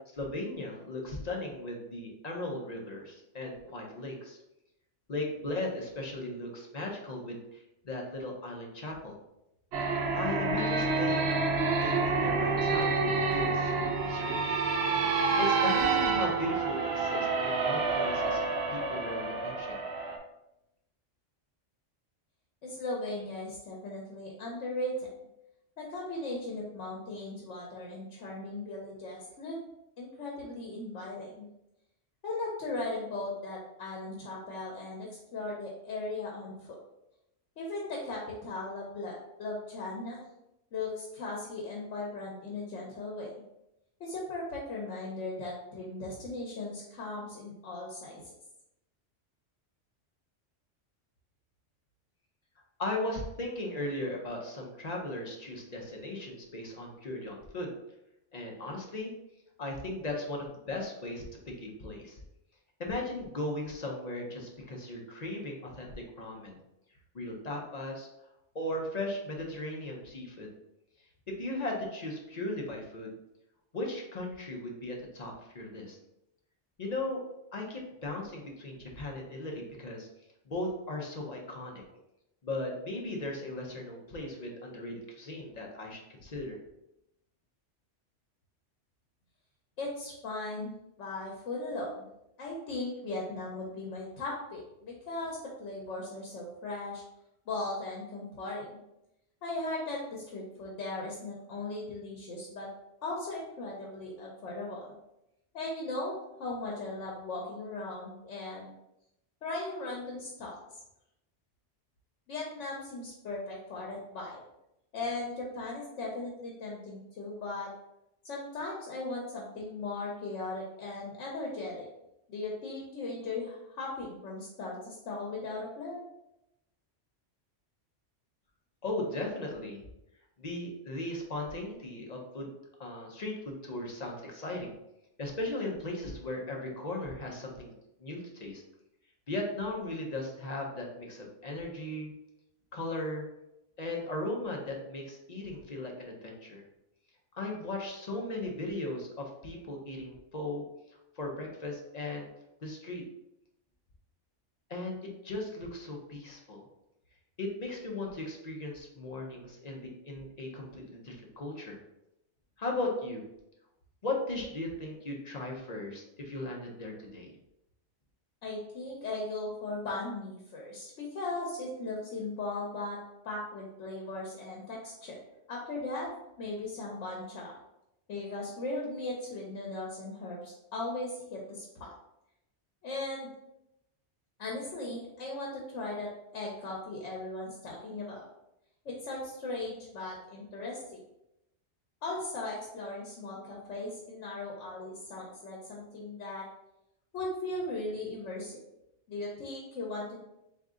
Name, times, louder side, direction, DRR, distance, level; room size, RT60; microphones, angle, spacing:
voice 1, 0.1-4.4 5.1-9.1 10.1-11.3 11.8-14.6 15.4-18.4 18.7-19.8 52.8-57.7 58.3-59.1 59.6-62.2 62.8-66.6 67.1-68.1 68.5-70.5 71.3-73.1 73.7-76.0 76.8-77.2 77.5-80.1 80.5-81.8 82.4-86.6 128.8-129.8 130.4-132.5 132.8-134.8 135.2-137.7 138.0-138.6 139.3-142.1 142.7-143.3 143.8-146.6 147.3-150.6 151.2-152.3 152.6-153.0 154.7-156.7 157.4-161.8 162.6-163.2 164.0-167.3, left 2 dB, 40° left, 0 dB, 0.7 m, -37 dB
sound 1, 9.7-20.2, right 4 dB, 70° right, 0.8 m, -28 dB
voice 2, 22.6-25.1 25.8-29.6 30.0-31.5 32.2-36.5 37.6-40.2 40.7-43.3 44.0-48.3 89.8-90.7 91.0-92.1 92.4-97.0 97.5-98.7 99.4-102.7 103.0-104.9 105.5-108.7 109.4-110.6 112.3-114.4 114.9-117.7 118.2-121.9 122.3-126.1 168.4-173.0 173.2-175.2 175.5-176.1 176.4-177.6 178.1-181.9 182.8-183.3 184.4-188.2 188.8-191.0 192.0-196.4 197.1-198.6 199.1-200.2, left 2 dB, 90° left, -2 dB, 1.1 m, -38 dB
3.7 x 2.7 x 3.6 m, 0.87 s
omnidirectional pair, 1.2 m